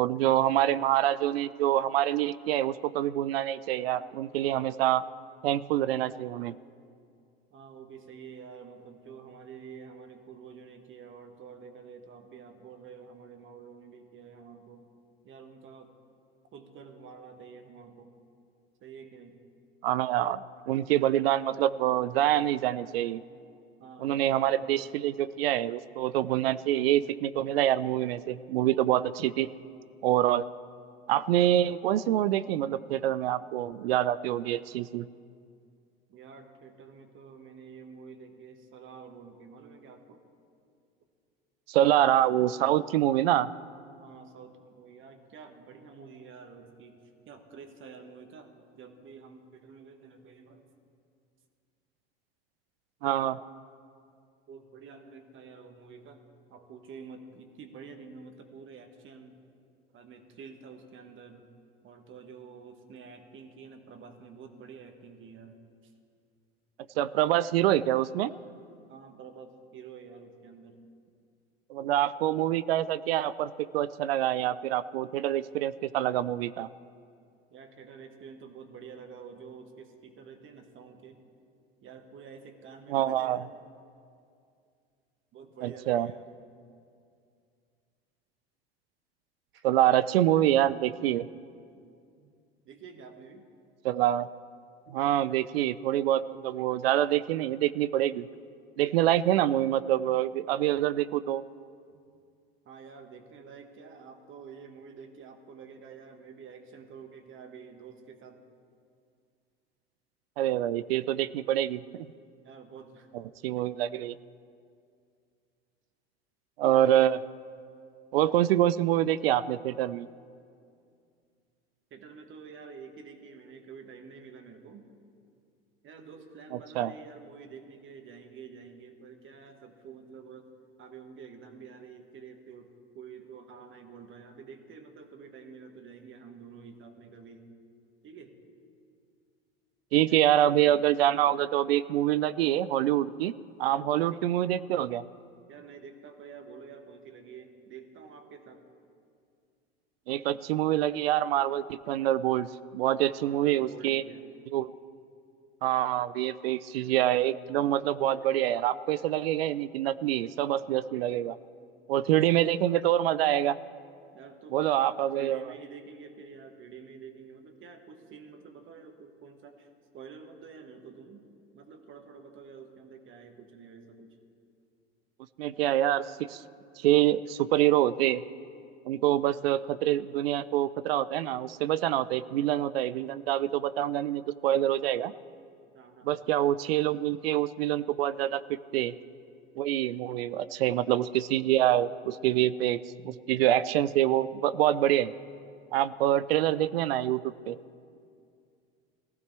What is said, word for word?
और जो हमारे महाराजों ने जो हमारे लिए किया है उसको कभी भूलना नहीं चाहिए यार, उनके लिए हमेशा थैंकफुल रहना चाहिए हमें। हाँ वो भी सही है यार, मतलब जो हमारे लिए हमारे पूर्वजों ने किया, और तो और देखा जाए तो आप भी आप बोल रहे हो हमारे माँ बाप ने भी किया है हमको, यार उनका खुद कर मारना चाहिए हमको, सही है कि नहीं? हमें यार उनके बलिदान मतलब अ, जाया नहीं जाने चाहिए। हाँ उन्होंने हमारे देश के लिए जो किया है उसको तो भूलना चाहिए, ये सीखने को मिला यार मूवी में से। मूवी तो बहुत अच्छी थी ओवरऑल। आपने कौन सी मूवी देखी मतलब थिएटर में आपको याद आती होगी अच्छी सी? यार थिएटर में तो मैंने ये मूवी देखी है सलार बोल के, मालूम है क्या आपको? सोलार, हाँ, वो साउथ की मूवी ना। हाँ साउथ की मूवी यार, क्या बढ़िया मूवी है यार उसकी, क्या क्रेज था यार मूवी का, जब भी हम थिएटर में गए थे ना पहली बार, हाँ बहुत बढ़िया क्रेज था यार वो मूवी का। आप पूछो ही मत, इतनी बढ़िया थी ना, मतलब पूरे एक्शन, बाद में थ्रिल था उसके अंदर, और तो जो उसने एक्टिंग की है ना, प्रभास ने बहुत बढ़िया एक्टिंग की यार। अच्छा, प्रभास हीरो है क्या उसमें? हाँ प्रभास हीरो है यार उसके अंदर। तो मतलब आपको मूवी का ऐसा क्या पर्सपेक्टिव अच्छा लगा, या फिर आपको थिएटर एक्सपीरियंस कैसा लगा मूवी का? यार थिएटर एक्सपीरियंस तो बहुत बढ़िया लगा, वो जो उसके स्पीकर रहते हैं ना साउंड के, यार पूरे ऐसे कान में हाँ बजे ना, हाँ। बहुत बढ़िया अच्छा, लगे यार। सोलार अच्छी मूवी यार, देखिए। देखिए क्या आपने भी? सोलार, हाँ देखिए, थोड़ी बहुत मतलब वो ज्यादा देखी नहीं है, देखनी पड़ेगी। देखने लायक है ना मूवी मतलब, अभी अभी अगर देखो तो। हाँ यार देखने लायक क्या, आप तो ये मूवी देख के आपको लगेगा यार मैं भी एक्शन करूँगी क्या अभी दोस्त के साथ। अरे भाई फिर तो देखनी पड़ेगी। यार बहुत अच्छी मूवी लग रही है। और और कौन सी कौन सी मूवी देखी आपने थिएटर में? थिएटर में तो यार एक ही देखी है मैंने, कभी टाइम नहीं मिला मेरे को। यार दोस्त प्लान अच्छा। बनाते हैं यार मूवी देखने के लिए, जाएंगे जाएंगे, पर क्या है सबको मतलब अभी उनके एग्जाम भी आ रही है, इसके लिए तो कोई तो हाँ नहीं बोल रहा है, अभी देखते हैं मतलब कभी टाइम मिला तो जाएंगे हम दोनों ही साथ में कभी, ठीक है। ठीक है यार, अभी अगर जाना होगा तो अभी एक मूवी लगी है हॉलीवुड की। आप कौन हॉलीवुड सी? की मूवी देखते हो क्या? यार नहीं देखता, पर यार बोलो यार कौन सी लगी है, देखता हूँ आपके साथ। एक अच्छी मूवी लगी यार, मार्वल की थंडर बहुत ही अच्छी मूवी है बहुत उसके। बढ़िया है। जो, हाँ, वीएफएक्स सीजीआई एकदम मतलब बहुत बढ़िया है यार। आपको ऐसा लगेगा ही नहीं कि नकली है, सब असली असली लगेगा। और थ्री डी में देखेंगे तो और मजा आएगा। यार तो बोलो फिर आप थ्री डी में अगर। ही देखेंगे, फिर यार थ्री डी में ही देखेंगे, मतलब क्या कुछ सीन मतलब बताओ यार, कुछ कौन सा, स्पॉइलर मत दो यार मेरे को तुम, मतलब थोड़ा थोड़ा बताओ यार उसके अंदर क्या है, कुछ नहीं वैसा कुछ। उसमें क्या है यार, सिक्स छह सुपर हीरो होते हैं। उनको बस खतरे, दुनिया को खतरा होता है ना, उससे बचाना होता है। एक विलन होता है, विलन का अभी तो बताऊंगा नहीं, नहीं तो स्पॉइलर हो जाएगा। हाँ हाँ। बस क्या, वो छह लोग मिलके उस विलन को बहुत ज्यादा पिटते हैं। वही मूवी अच्छा है मतलब, उसके सीजीआई, उसके वीएफएक्स, उसकी जो एक्शन है वो ब- बहुत बढ़िया है। आप ट्रेलर देख लेना यूट्यूब पे।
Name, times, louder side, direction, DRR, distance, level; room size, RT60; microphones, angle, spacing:
voice 1, 0.0-5.0 5.4-6.6 19.8-23.2 24.0-29.5 30.0-30.4 31.1-35.1 41.7-43.5 53.0-53.4 67.0-68.3 71.7-76.7 82.9-83.4 85.6-86.1 89.6-91.3 93.8-94.3 94.9-98.3 98.8-101.4 110.4-112.1 113.4-114.2 116.6-117.2 118.1-120.1 126.8-126.9 139.9-143.3 143.6-145.0 150.1-152.5 152.7-154.0 154.5-154.7 155.6-161.4 161.9-163.6 164.5-165.4 175.4-176.4 176.8-178.2 178.9-185.1 186.1-188.9 189.6-195.1 195.7-197.6, right 13 dB, 70° right, 17 dB, 0.5 m, -26 dB
voice 2, 7.5-14.9 15.2-15.9 16.5-18.1 18.8-19.4 23.8-24.9 36.1-40.2 44.0-47.0 47.2-50.7 54.5-56.2 56.5-59.4 59.9-61.5 61.8-65.9 68.9-70.8 77.5-81.2 81.8-83.5 85.3-86.3 89.5-89.6 91.7-91.8 92.2-92.3 92.6-93.5 101.9-102.0 102.6-108.4 112.4-113.1 121.9-124.9 125.8-130.5 130.8-137.5 138.0-138.4 143.9-144.3 145.5-148.7 153.3-154.2 164.1-171.2 171.5-174.2 185.7-186.1, right 6 dB, 40° right, 6 dB, 1.6 m, -48 dB
18.5 x 15.0 x 3.4 m, 2.3 s
hypercardioid pair, 80°, 31 cm